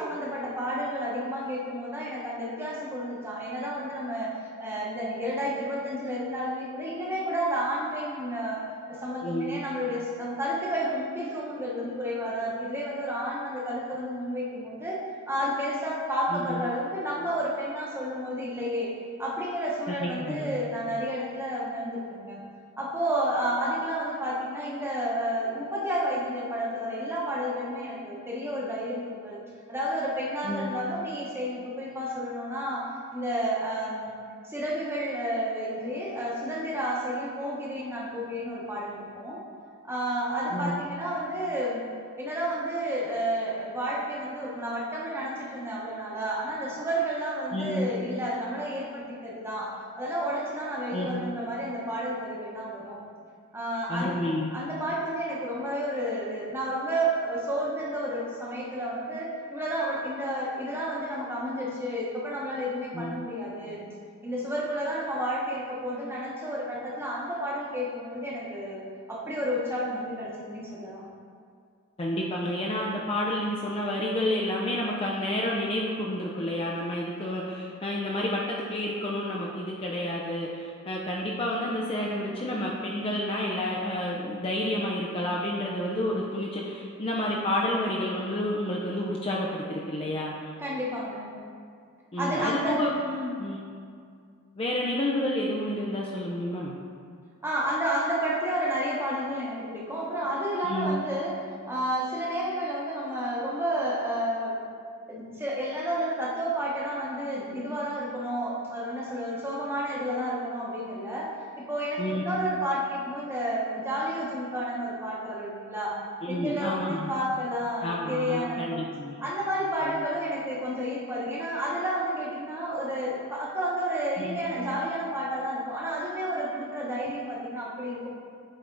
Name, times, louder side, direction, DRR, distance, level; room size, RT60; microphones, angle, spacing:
voice 1, 0.0-4.3 4.6-8.6 8.9-15.0 15.3-18.9 19.2-22.4 22.8-29.4 29.7-32.9 33.1-34.2 34.4-39.4 39.8-41.8 42.2-53.0 53.5-63.9 64.2-71.0 90.6-91.4 92.2-93.4 97.4-101.4 101.6-104.6 105.1-111.3 111.6-116.0 116.3-118.8 119.2-128.1, equal, 10° right, -5 dB, 1.0 m, -31 dB
voice 2, 9.2-9.6 16.3-16.6 19.9-20.6 30.4-30.7 40.5-40.8 47.5-47.9 50.9-51.3 53.9-54.5 62.9-63.3 72.0-90.3 92.1-92.9 93.4-93.7 94.6-96.7 100.6-101.1 112.0-112.4 116.2-117.1 117.8-119.2 124.2-124.5, left 1 dB, 25° left, -3 dB, 0.4 m, -30 dB
7.9 x 3.5 x 3.8 m, 2.2 s
head